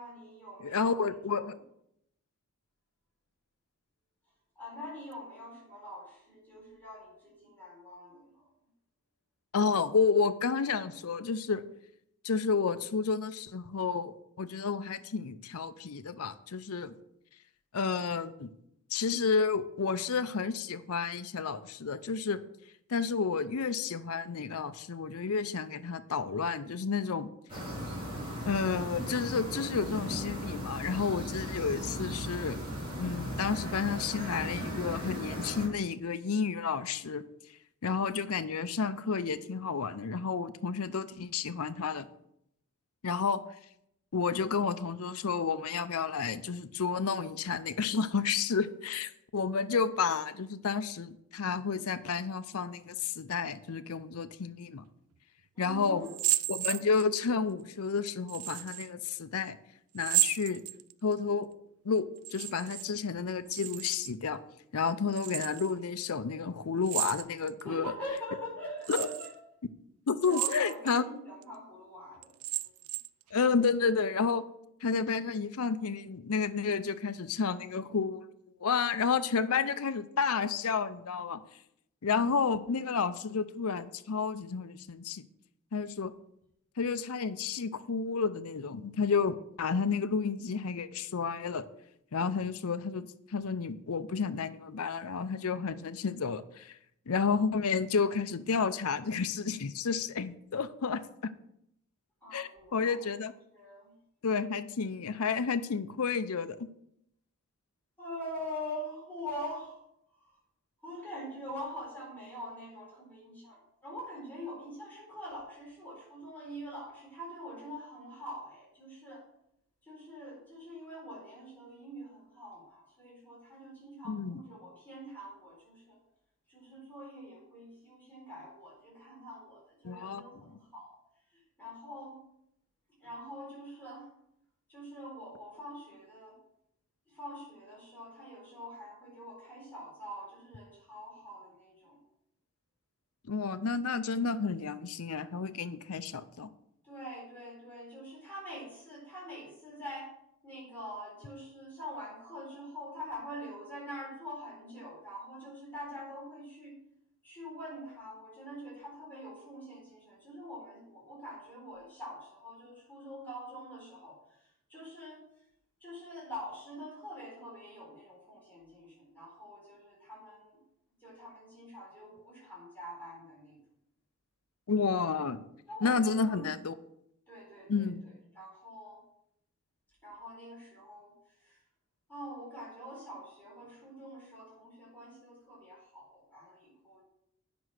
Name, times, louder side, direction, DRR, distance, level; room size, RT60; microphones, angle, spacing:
voice 1, 0.0-1.0 1.3-1.5 4.6-8.4 55.5-56.1 67.6-69.3 70.2-72.3 72.6-72.7 102.2-103.0 103.5-104.0 108.0-110.4 110.8-119.2 119.8-126.0 126.5-131.0 131.3-132.2 133.0-134.1 134.7-136.4 137.1-142.0 146.8-150.1 150.4-156.7 157.2-165.2 165.8-170.6 171.0-173.6 175.7-176.5 177.3-177.9 178.3-179.0 180.0-181.1 181.4-181.6 182.1-187.1, equal, 10° left, -6 dB, 4.2 m, -44 dB
voice 2, 0.6-1.5 9.5-11.6 12.2-16.9 17.7-18.5 18.9-22.4 22.9-27.3 27.5-27.6 28.4-32.6 33.0-37.2 37.8-42.1 43.0-43.4 44.1-54.8 55.6-56.1 56.5-59.6 59.9-60.6 61.0-61.5 61.8-64.4 64.7-67.9 68.9-69.1 70.1-71.0 73.3-74.4 74.8-78.3 78.6-81.4 82.0-85.2 85.7-86.1 86.8-91.6 92.1-96.8 97.1-101.3 102.3-103.3 104.2-106.6 124.1-124.4 129.8-130.2 143.3-146.5 174.7-175.4 175.8-176.7 177.7-178.0, left 5 dB, 80° left, 13 dB, 0.6 m, -31 dB
sound 1, 27.5-35.7, equal, 25° right, 3.5 m, -37 dB
sound 2, 56.0-57.3 58.3-58.9 60.0-61.1 62.2-62.9 63.2-64.1 65.1-65.7 66.8-67.6 68.2-68.3 68.8-69.3 70.2-71.0 71.4-71.5 72.2-73.2, right 17 dB, 75° right, 0.4 m, -33 dB
9.4 x 6.0 x 6.4 m, 0.77 s
head